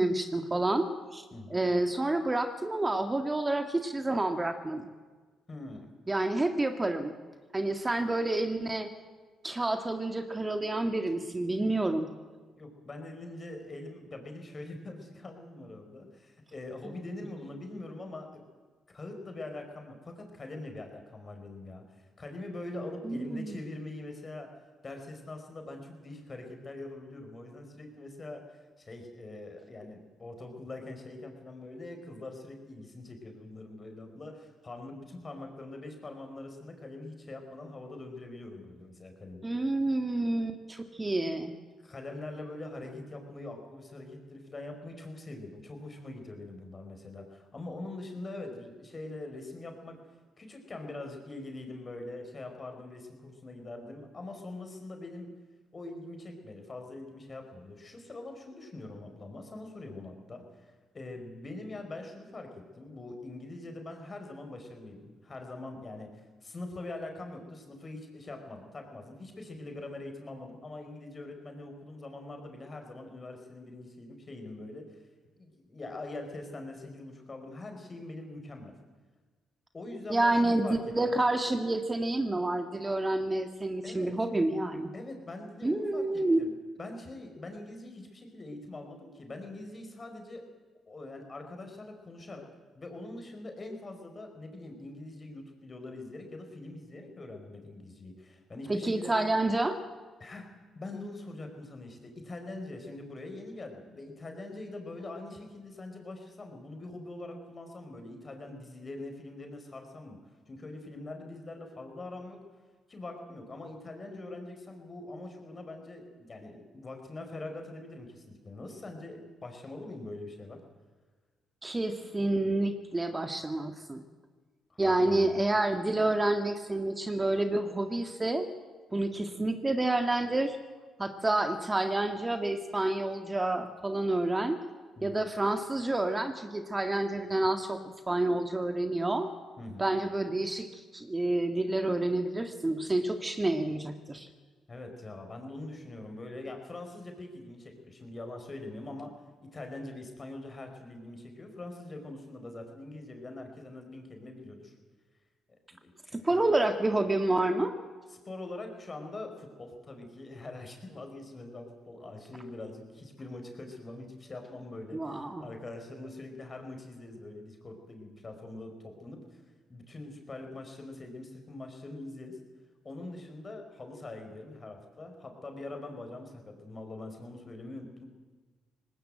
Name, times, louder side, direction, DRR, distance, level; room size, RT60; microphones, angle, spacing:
voice 1, 0.0-1.2 1.5-4.9 6.1-7.2 7.5-8.9 9.4-12.1 23.0-23.6 39.4-41.5 80.1-84.9 85.6-86.4 98.7-99.8 121.6-124.0 124.8-128.5 128.9-130.6 131.0-134.6 135.0-137.8 138.1-139.3 139.8-144.3 156.2-157.7 164.9-165.5, right 2 dB, 20° right, 6 dB, 1.8 m, -29 dB
voice 2, 1.3-1.6 5.5-5.9 12.5-18.5 18.9-24.5 24.8-28.4 28.8-39.4 41.8-50.0 50.4-55.3 55.7-62.5 62.8-66.1 66.4-74.9 75.4-78.7 79.7-80.8 81.1-81.2 83.8-84.2 84.9-86.5 86.8-90.4 90.9-92.5 92.7-99.2 100.2-100.5 100.7-110.2 110.5-112.4 112.9-120.6 124.7-125.4 135.0-135.3 139.6-139.9 144.7-149.1 149.4-154.7 155.7-156.5 158.2-169.4 169.7-172.4 172.8-178.1, left 2 dB, 35° left, 4 dB, 5.1 m, -43 dB
19.0 x 18.5 x 7.9 m, 1.4 s
supercardioid pair, 55°, 0 cm